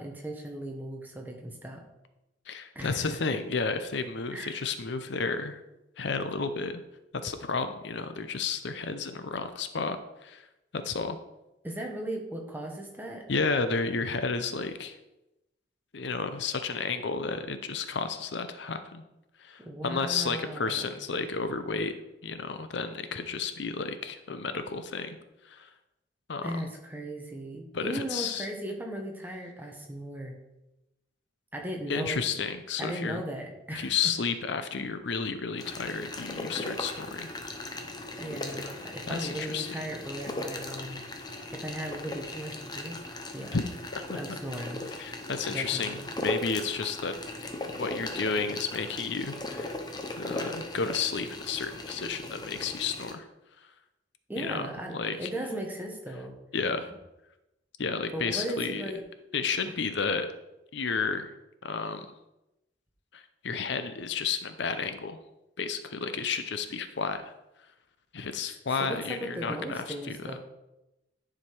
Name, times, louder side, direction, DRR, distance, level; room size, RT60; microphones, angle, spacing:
voice 1, 0.0-1.8 2.7-3.0 4.3-4.6 11.6-13.2 19.6-20.9 26.4-30.4 31.5-32.2 32.8-33.9 38.2-41.0 41.5-43.0 43.3-43.6 44.1-44.8 45.5-46.1 54.3-56.3 58.1-59.0 68.5-70.4, right 1 dB, 10° right, 1 dB, 1.2 m, -37 dB
voice 2, 2.5-5.6 6.0-6.8 7.1-10.5 10.7-11.2 13.3-15.0 15.9-19.0 19.4-21.9 22.2-25.2 25.4-25.7 26.3-26.6 27.7-28.5 31.9-33.2 33.7-37.3 39.1-39.9 43.5-43.6 43.9-44.2 45.0-46.0 46.2-47.1 47.8-49.7 50.2-53.3 54.4-55.3 56.5-56.9 57.8-58.8 59.3-60.3 60.7-61.3 61.6-62.1 63.1-65.2 65.6-67.3 68.1-70.4, left 5 dB, 60° left, 10 dB, 0.6 m, -32 dB
sound 1, 35.6-53.1, left 2 dB, 20° left, 0.8 m, -38 dB
10.5 x 4.9 x 4.7 m, 0.93 s
head